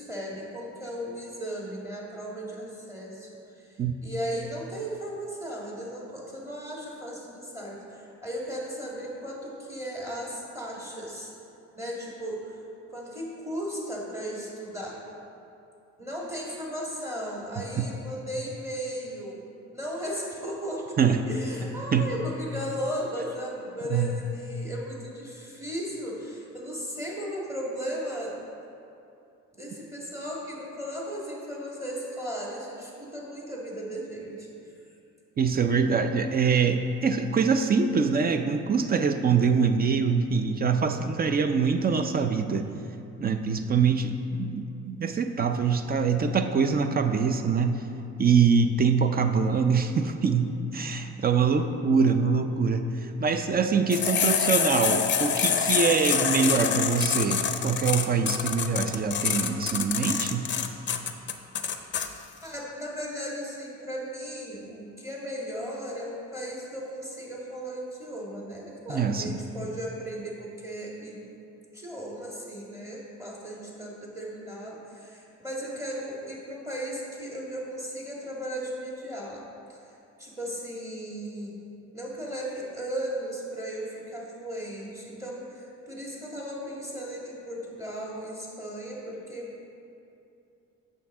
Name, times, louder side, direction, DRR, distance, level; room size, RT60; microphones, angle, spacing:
voice 1, 0.0-11.3 11.7-12.6 12.9-15.0 16.0-19.4 19.7-28.3 29.5-34.5 61.6-61.7 62.4-71.2 71.7-79.4 79.7-79.8 80.2-81.6 81.9-89.7, equal, 10° right, -3 dB, 1.9 m, -36 dB
voice 2, 35.4-42.7 43.2-47.8 48.2-60.5 68.9-69.4, right 5 dB, 30° right, 8 dB, 0.5 m, -24 dB
sound 1, 53.9-62.1, left 7 dB, 40° left, 0.5 m, -26 dB
8.2 x 6.4 x 3.7 m, 2.7 s
cardioid pair, 90°, 30 cm